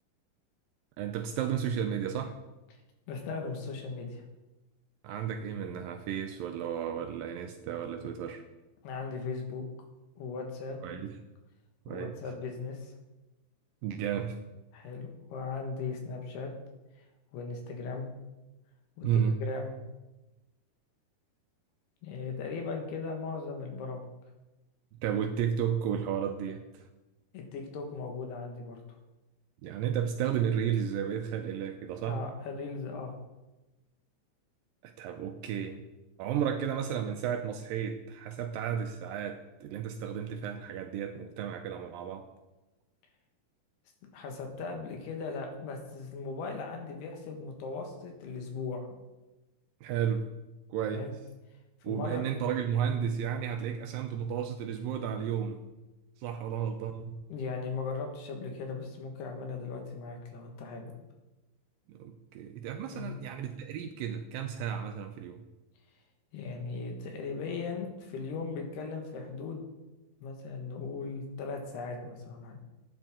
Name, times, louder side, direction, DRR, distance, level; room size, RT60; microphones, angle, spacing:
voice 1, 1.0-2.4 5.0-8.4 10.8-11.2 11.9-12.2 13.8-14.4 19.0-19.5 24.9-26.9 29.6-32.3 34.8-35.8 36.2-42.3 49.8-50.4 50.7-51.1 51.8-55.6 56.2-57.3 61.9-65.4, right 8 dB, 80° right, 6 dB, 2.1 m, -33 dB
voice 2, 3.1-4.2 8.8-9.7 10.2-10.8 11.9-12.9 14.7-16.5 17.3-18.1 19.0-19.8 22.0-24.1 27.3-28.8 32.1-33.2 44.1-49.0 50.9-51.1 51.9-52.2 57.3-60.9 62.9-63.2 66.3-69.6 70.2-72.6, left 4 dB, 85° left, 3 dB, 3.5 m, -38 dB
13.0 x 9.1 x 3.7 m, 1.1 s
omnidirectional pair, 4.5 m